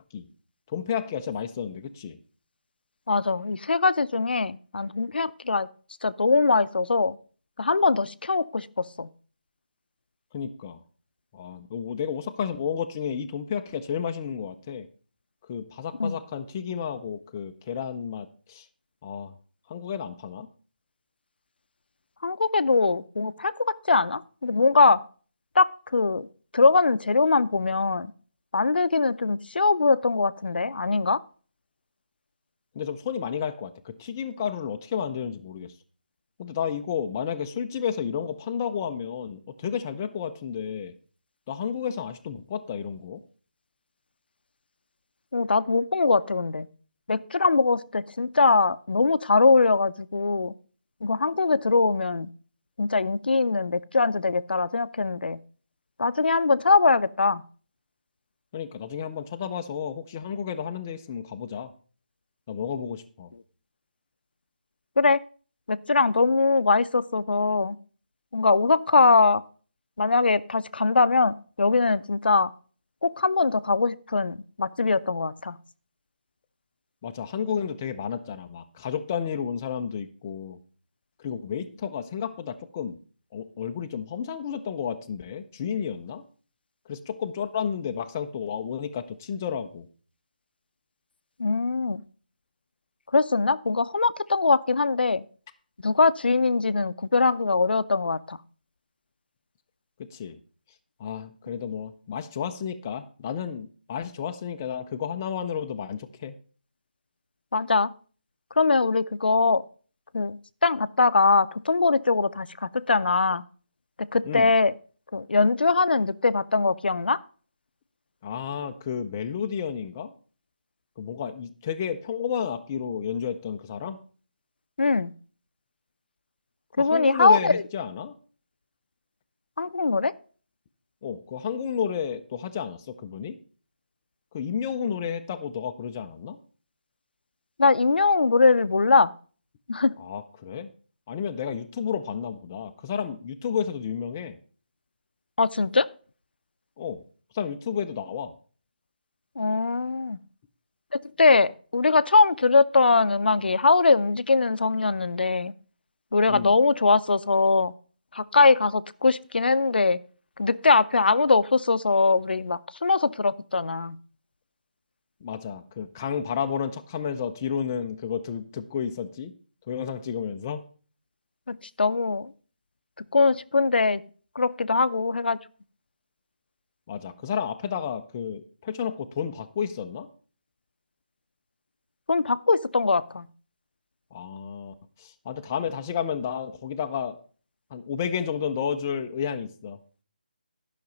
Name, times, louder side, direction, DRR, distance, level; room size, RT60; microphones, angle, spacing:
voice 1, 0.7-2.2 10.3-10.8 11.3-14.9 15.5-18.7 19.0-19.3 19.7-20.5 32.8-35.7 36.4-40.9 41.5-43.2 58.5-61.7 62.5-63.3 77.0-80.6 81.2-83.0 83.3-86.2 86.9-89.9 100.0-100.4 101.0-106.3 114.2-114.5 118.2-120.1 121.0-124.0 126.8-128.2 131.0-133.4 134.3-136.4 140.0-140.7 141.1-144.4 146.8-147.0 147.3-148.3 156.3-156.5 165.2-169.3 169.7-170.6 176.9-180.1 184.1-187.2 187.7-189.8, left 7 dB, 15° left, 6 dB, 0.4 m, -31 dB
voice 2, 3.1-5.7 6.0-7.2 7.6-9.1 16.0-16.2 22.2-25.0 25.6-26.3 26.5-28.1 28.5-31.2 45.3-46.7 47.1-50.5 51.0-52.3 52.8-55.4 56.0-57.4 65.0-65.2 65.7-67.8 68.3-69.4 70.0-72.5 73.0-75.6 91.4-92.0 93.1-95.2 95.8-98.4 107.5-107.9 108.6-109.6 110.1-113.4 114.0-114.7 115.1-117.2 124.8-125.1 126.8-127.6 129.6-130.1 137.6-139.1 139.7-139.9 145.4-145.9 149.4-150.2 150.9-155.5 156.1-157.7 158.1-160.0 160.4-164.0 171.5-172.3 173.1-174.0 174.4-175.4 182.1-183.3, left 4 dB, 80° left, 15 dB, 0.5 m, -22 dB
11.5 x 5.8 x 5.1 m, 0.40 s
hypercardioid pair, 170°, 5 cm